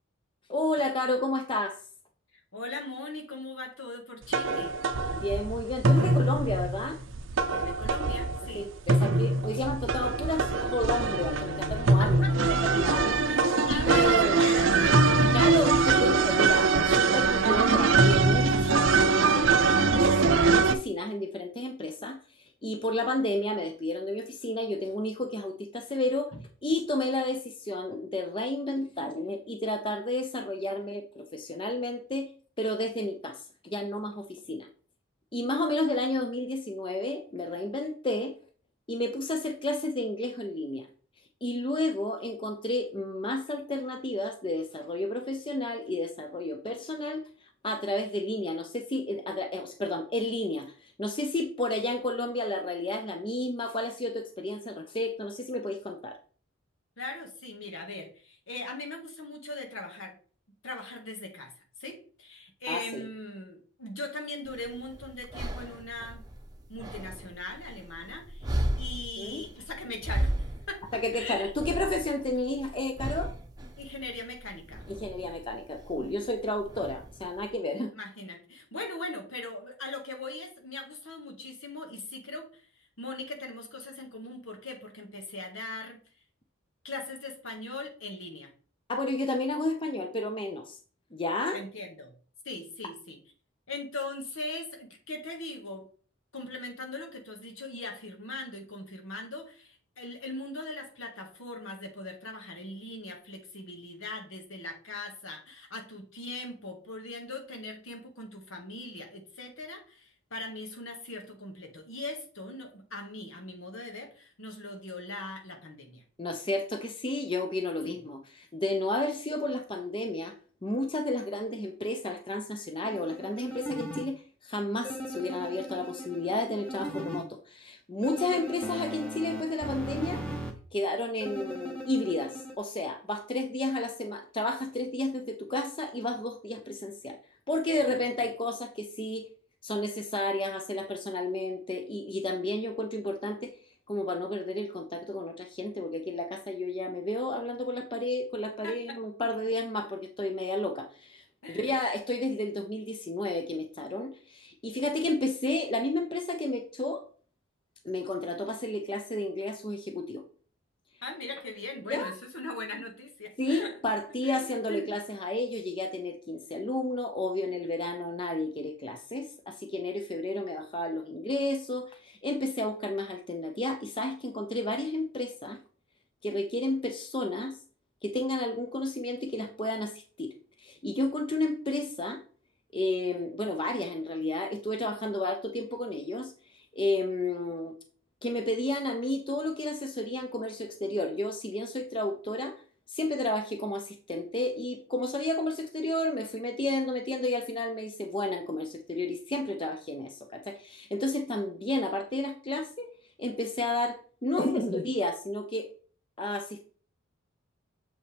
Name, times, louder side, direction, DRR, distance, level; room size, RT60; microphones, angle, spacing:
voice 1, 0.5-1.8 5.1-7.0 8.5-12.3 12.6-13.4 13.9-14.4 15.3-22.2 22.6-26.3 26.6-32.3 32.6-34.7 35.3-38.3 38.9-40.9 41.4-47.2 47.6-56.2 62.7-63.0 69.2-69.4 70.9-73.3 74.9-77.9 88.9-90.8 91.1-91.6 116.2-120.3 120.6-130.2 130.7-137.2 137.5-139.2 139.6-143.5 143.9-157.0 157.8-160.2 161.9-162.1 163.4-175.6 176.2-177.6 178.0-182.2 182.7-187.7 188.2-192.5 192.9-202.9 203.2-205.7 206.2-206.8, left 2 dB, 25° left, 5 dB, 0.6 m, -32 dB
voice 2, 2.5-4.7 7.5-8.7 12.0-12.3 13.6-15.5 57.0-60.2 60.6-61.5 61.8-66.2 66.7-70.9 71.1-71.5 73.8-74.8 78.0-82.6 83.0-86.0 86.8-88.5 91.5-92.1 92.5-93.2 93.7-95.9 96.3-116.0 117.8-118.0 137.8-137.9 148.6-149.0 151.4-151.7 161.0-163.8 164.2-164.9, left 2 dB, 75° left, 3 dB, 1.8 m, -40 dB
sound 1, 4.3-20.7, right 3 dB, 65° right, 0.6 m, -23 dB
sound 2, 64.5-77.5, right 1 dB, 20° right, 0.8 m, -36 dB
sound 3, 122.8-124.1 124.8-127.2 128.0-130.5 131.2-132.6, equal, 5° left, 1.0 m, -38 dB
7.2 x 5.5 x 3.4 m, 0.41 s
head